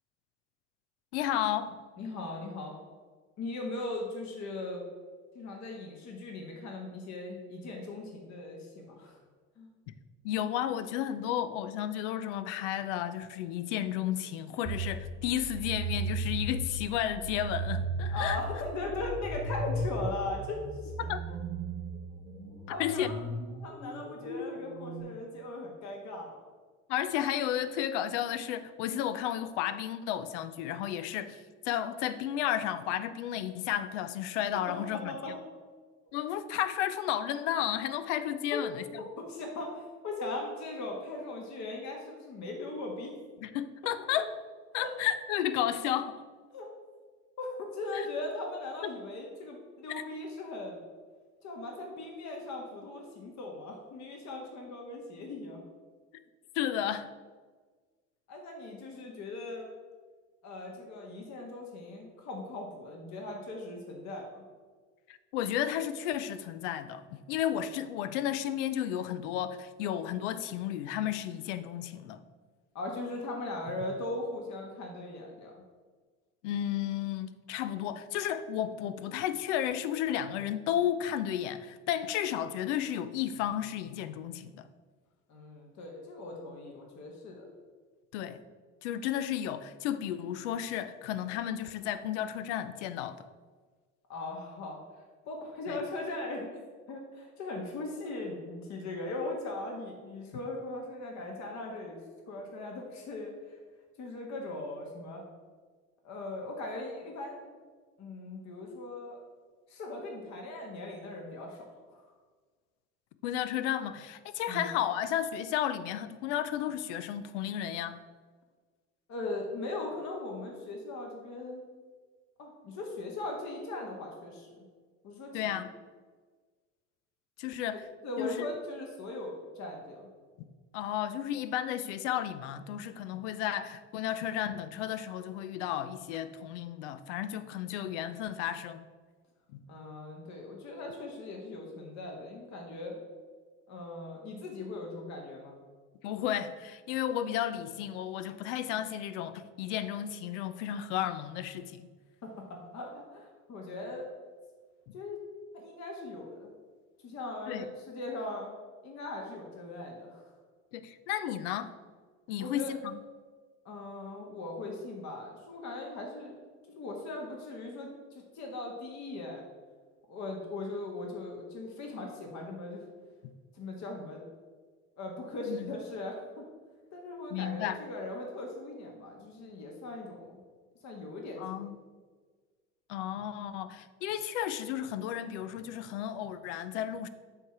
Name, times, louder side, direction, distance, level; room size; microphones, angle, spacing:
voice 1, 1.1-1.8 10.2-18.4 21.1-21.2 22.8-23.1 26.9-35.1 36.1-38.8 43.4-44.3 44.7-46.2 47.9-48.1 56.5-57.1 65.1-72.2 76.4-84.7 88.1-88.4 88.8-93.3 95.7-95.8 113.2-118.0 125.3-125.7 127.4-127.8 128.2-128.5 130.7-138.8 139.5-139.6 146.0-151.9 157.5-157.7 160.7-161.7 162.3-163.0 175.5-175.7 177.3-177.8 181.4-181.8 182.9-187.1, left 11 dB, 75° left, 0.6 m, -33 dB
voice 2, 2.0-2.7 3.4-4.8 5.3-9.2 9.6-9.7 18.1-20.9 22.7-23.2 23.6-26.4 35.1-35.4 38.5-38.6 39.2-43.1 44.8-44.9 46.5-46.7 47.4-50.8 51.4-55.6 58.3-59.7 60.4-64.4 72.7-75.5 85.3-87.5 94.1-94.8 95.2-96.5 96.9-102.0 102.3-103.6 104.0-105.2 106.0-107.6 108.0-109.2 109.7-112.0 114.5-114.7 119.1-121.6 122.4-124.6 125.0-125.4 128.0-130.1 139.7-143.0 143.7-145.6 152.2-154.1 154.9-155.2 155.5-156.5 157.0-158.5 158.8-160.2 162.4-162.7 163.6-166.3 166.7-169.4 170.1-172.9 173.5-174.2 175.0-176.5 176.9-180.4 180.8-181.4, left 2 dB, 50° left, 1.6 m, -39 dB
sound 1, 14.6-25.0, right 2 dB, 30° left, 2.0 m, -36 dB
7.8 x 3.2 x 5.9 m
hypercardioid pair, 80°, 36 cm